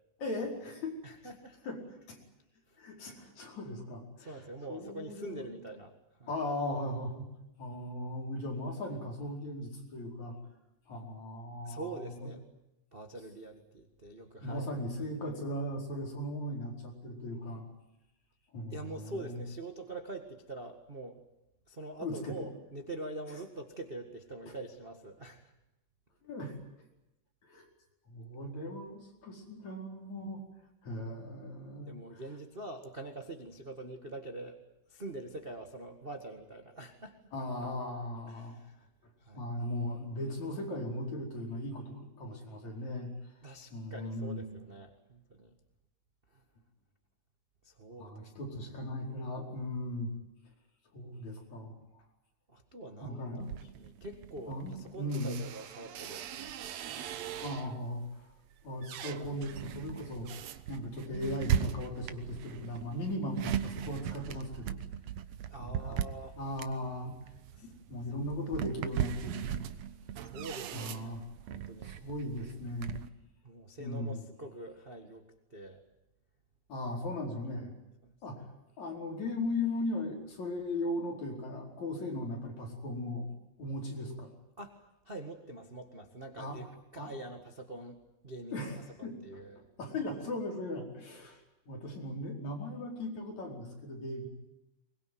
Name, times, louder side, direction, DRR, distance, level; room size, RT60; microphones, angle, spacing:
voice 1, 0.2-0.9 1.2-1.3 1.7-1.8 2.1-2.2 2.8-5.4 6.3-7.3 7.6-10.4 10.9-12.3 14.4-17.7 18.5-19.4 22.0-22.5 23.3-23.4 24.4-24.5 26.2-26.6 27.4-27.7 28.1-30.4 30.8-32.2 37.3-38.6 39.3-43.1 43.7-44.4 48.0-50.1 50.9-52.0 53.0-53.5 54.5-55.4 57.4-58.0 58.6-60.3 60.7-64.8 65.6-66.0 66.4-67.2 67.6-69.5 70.7-71.2 71.8-73.0 73.8-74.2 76.7-77.8 78.2-78.4 78.8-83.3 83.6-84.3 86.4-86.6 87.0-87.1 88.5-89.2 89.6-91.4 91.7-94.3, left 1 dB, 50° left, 1 dB, 6.0 m, -38 dB
voice 2, 1.0-1.5 2.7-2.8 4.2-5.9 6.2-6.3 11.6-12.4 12.9-14.7 15.0-15.1 18.7-21.2 21.7-25.5 31.9-34.6 34.9-37.2 38.3-38.9 39.2-39.4 43.4-45.5 46.3-46.4 47.6-48.1 52.5-56.8 65.5-66.4 67.5-67.7 68.2-68.3 70.2-71.1 71.5-71.9 73.4-75.8 78.0-78.1 84.6-84.8 85.0-86.7 86.9-88.6 89.0-89.6, right 2 dB, 30° right, 4 dB, 1.0 m, -45 dB
sound 1, 53.4-57.9 58.4-73.1, right 9 dB, 65° right, 1.9 m, -39 dB
23.0 x 21.5 x 9.5 m, 0.92 s
omnidirectional pair, 4.1 m